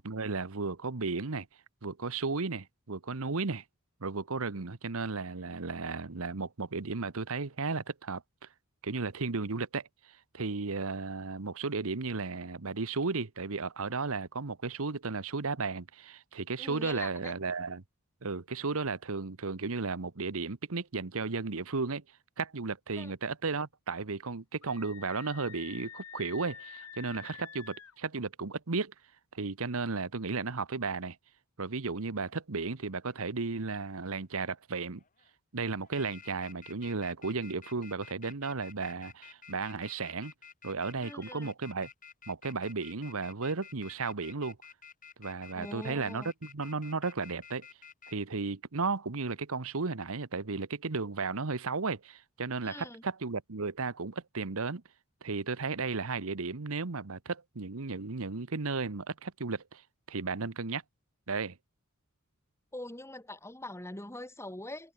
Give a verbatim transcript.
nơi là vừa có biển này, vừa có suối này, vừa có núi này, rồi vừa có rừng nữa, cho nên là là là là một một địa điểm mà tôi thấy khá là thích hợp, kiểu như là thiên đường du lịch đấy. Thì ờ, một số địa điểm như là bà đi suối đi, tại vì ở ở đó là có một cái suối cái tên là suối Đá Bàn. Thì cái Ừ, suối đó nghe lạ là đấy. là ừ cái suối đó là thường thường kiểu như là một địa điểm picnic dành cho dân địa phương ấy. Khách du lịch thì Ừ. người ta ít tới đó, tại vì con cái con đường vào đó nó hơi bị khúc khuỷu ấy, cho nên là khách khách du lịch khách du lịch cũng ít biết. Thì cho nên là tôi nghĩ là nó hợp với bà này. Rồi ví dụ như bà thích biển thì bà có thể đi là làng chài Rạch Vẹm. Đây là một cái làng chài mà kiểu như là của dân địa phương, bà có thể đến đó là bà bà ăn hải sản. Rồi ở đây cũng có một Ừ. cái bãi một cái bãi biển và với rất nhiều sao biển luôn. Và và tôi thấy là nó Ồ. rất nó nó nó rất là đẹp đấy. Thì thì nó cũng như là cái con suối hồi nãy, tại vì là cái cái đường vào nó hơi xấu ấy, cho nên là khách Ừ. khách du lịch người ta cũng ít tìm đến. Thì tôi thấy đây là hai địa điểm, nếu mà bà thích những những những cái nơi mà ít khách du lịch thì bà nên cân nhắc đây. Ồ, nhưng mà tại ông bảo là đường hơi xấu ấy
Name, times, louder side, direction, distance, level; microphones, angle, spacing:
voice 1, 0.0-1.5 1.8-3.6 4.0-8.5 8.8-17.8 18.2-22.0 22.4-28.9 29.3-31.2 31.6-35.0 35.5-40.3 40.6-41.9 42.3-44.6 45.2-47.7 48.1-54.8 55.2-59.8 60.1-60.8 61.3-61.6, right 4 dB, 65° right, 1.1 m, -34 dB
voice 2, 16.6-17.3 22.9-23.1 41.0-41.5 45.5-46.3 52.6-53.0 62.7-64.9, left 1 dB, 10° left, 3.8 m, -43 dB
Screaming, 24.6-28.0, left 8 dB, 75° left, 4.1 m, -48 dB
sound 1, 32.9-33.2 33.9-34.5 35.0-35.3 35.7-48.1, left 7 dB, 35° left, 4.9 m, -52 dB
head